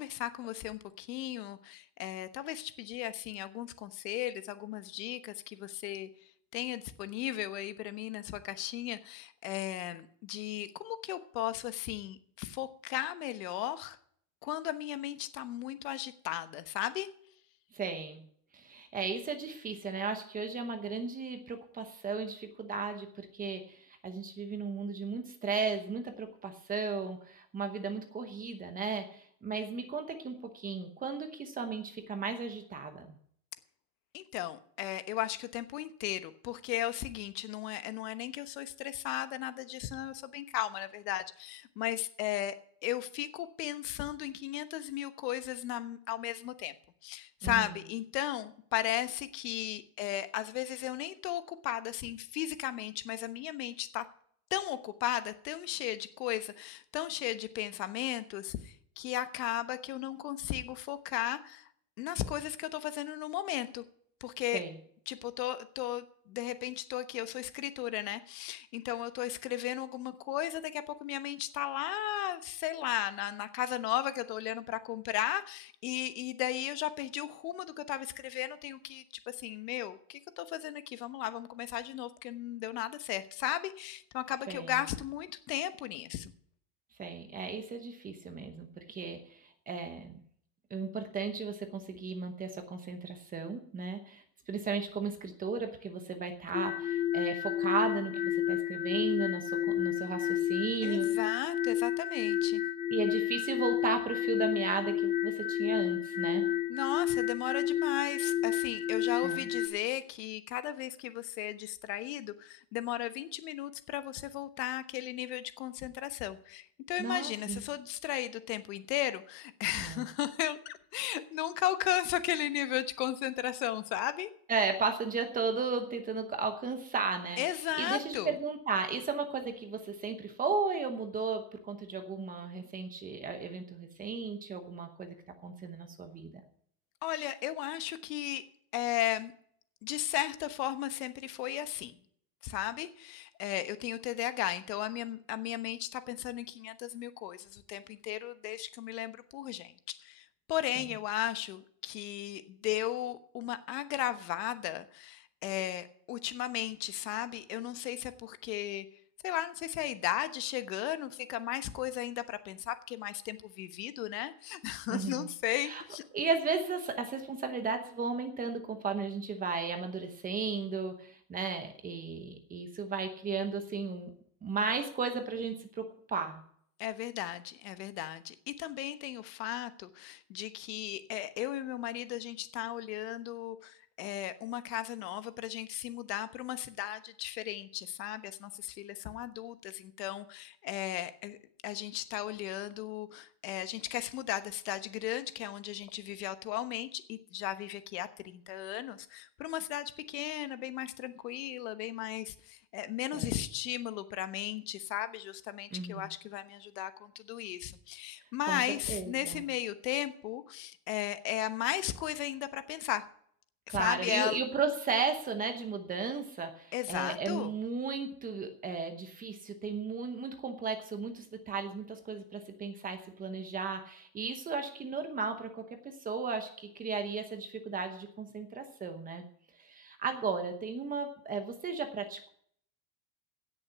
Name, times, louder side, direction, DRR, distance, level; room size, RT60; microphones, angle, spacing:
voice 1, 0.0-6.1 6.5-14.0 14.4-17.1 34.1-42.5 42.8-46.7 47.0-54.0 54.5-61.7 62.0-63.8 64.2-64.6 65.1-86.3 100.8-102.6 106.7-124.3 127.4-128.4 137.0-138.4 138.7-139.3 139.8-141.9 142.4-158.9 159.2-166.0 176.8-191.4 191.6-213.1 213.7-214.4 216.7-217.5, left 14 dB, 80° left, 11 dB, 1.2 m, -36 dB
voice 2, 17.7-18.2 18.5-33.1 47.4-47.7 64.5-64.7 84.5-84.7 87.0-90.2 90.7-101.1 102.9-106.5 109.2-109.5 117.0-117.6 119.7-120.0 124.5-127.4 127.8-135.1 135.4-136.3 164.9-165.3 165.6-165.8 166.1-174.1 174.4-176.4 203.1-203.3 205.7-206.1 208.5-208.6 208.9-209.4 213.7-229.2 229.6-232.3, right 4 dB, 20° right, 7 dB, 0.9 m, -35 dB
sound 1, 96.5-109.7, left 12 dB, 15° left, 0.7 m, -31 dB
17.0 x 6.9 x 5.8 m, 0.63 s
cardioid pair, 165°, 47 cm